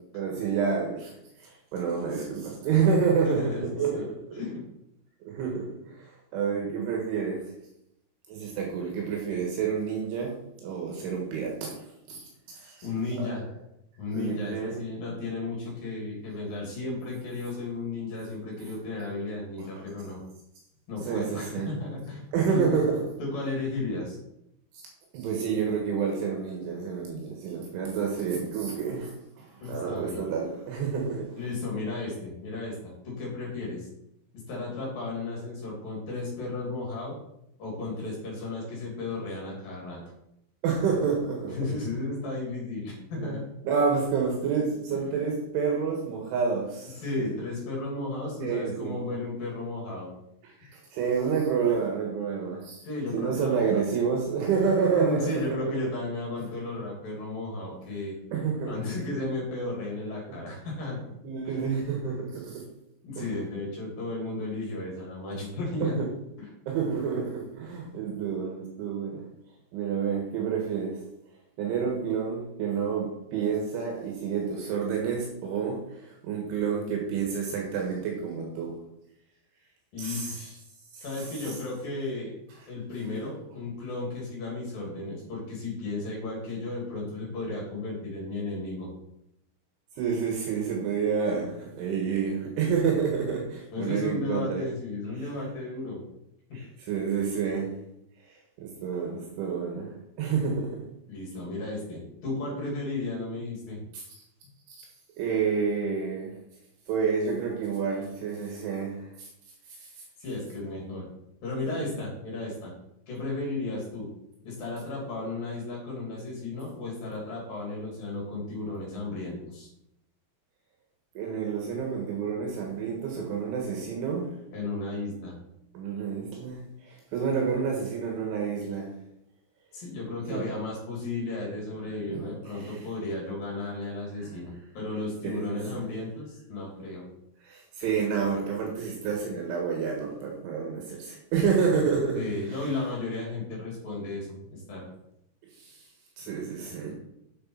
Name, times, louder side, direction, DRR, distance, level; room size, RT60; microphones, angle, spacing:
voice 1, 0.1-1.1 1.4-4.0 4.3-4.4 5.3-5.9 6.3-7.4 8.3-10.3 10.6-11.8 12.1-12.2 12.6-12.9 13.2-13.3 14.1-14.8 21.1-21.7 22.3-23.0 25.1-31.3 40.6-41.6 43.2-43.3 43.6-47.0 48.4-49.0 50.7-52.8 53.1-55.6 58.3-58.7 61.2-62.6 63.2-63.3 65.8-66.1 66.7-69.2 69.7-71.0 71.6-78.8 80.0-80.3 80.9-81.0 81.5-81.6 90.0-94.6 96.6-97.7 98.6-99.9 100.2-100.9 104.7-104.8 105.2-106.3 106.9-109.3 111.7-111.8 121.2-124.3 125.8-128.9 130.3-130.5 132.1-132.7 134.2-134.3 135.2-135.6 137.4-142.6 145.6-145.7 146.2-146.9, right 6 dB, 70° right, 0 dB, 3.8 m, -29 dB
voice 2, 3.2-4.0 4.3-4.6 12.8-13.5 14.0-20.2 20.9-22.3 22.5-22.8 23.2-24.2 29.6-30.2 31.4-33.9 34.5-37.2 37.6-40.0 41.5-43.5 44.9-45.0 47.0-50.1 52.8-53.8 54.9-58.1 58.6-61.0 61.4-61.6 63.0-66.0 66.4-66.5 79.9-80.6 81.0-82.3 82.7-88.9 93.7-96.0 101.1-103.8 110.2-111.1 111.4-112.7 113.1-114.1 114.4-119.7 124.5-125.4 129.7-137.1 142.2-144.9, left 2 dB, 50° left, -2 dB, 4.3 m, -34 dB
8.2 x 6.8 x 5.6 m, 0.79 s
omnidirectional pair, 5.9 m